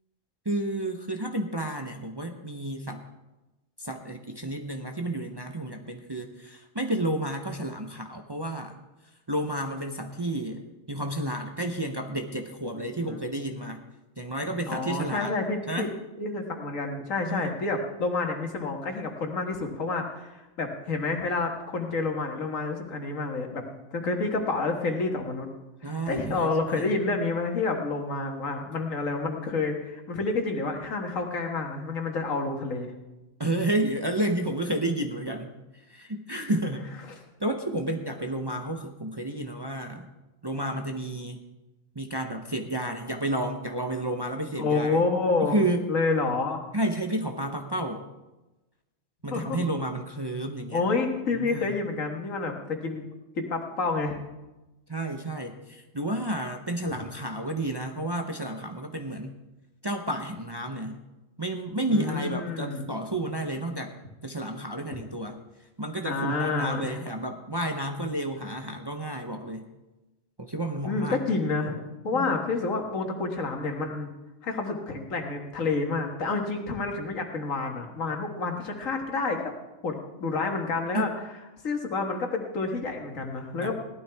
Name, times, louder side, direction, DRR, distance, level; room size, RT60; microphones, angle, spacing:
voice 1, 0.5-3.0 3.8-8.7 9.3-10.6 10.9-13.8 14.2-15.3 15.7-15.9 17.3-17.5 25.8-26.9 33.4-35.5 35.9-36.9 37.4-40.1 40.4-41.4 42.0-45.0 45.4-45.9 46.7-48.0 49.2-50.8 51.4-51.7 54.9-59.4 59.8-61.0 61.4-63.9 64.2-65.4 65.8-69.7 70.4-71.2 72.1-72.3 80.9-81.2 83.6-83.7, right 1 dB, 25° right, 4 dB, 0.6 m, -31 dB
voice 2, 14.7-15.9 16.2-23.6 23.9-25.5 25.8-32.9 44.6-45.5 45.9-46.6 49.3-49.6 50.7-53.0 53.4-54.2 61.9-62.9 66.0-67.0 70.8-74.1 74.4-79.4 79.8-81.1 81.6-83.7, left 3 dB, 90° left, 3 dB, 1.9 m, -29 dB
17.0 x 12.0 x 3.5 m, 1.0 s
omnidirectional pair, 1.3 m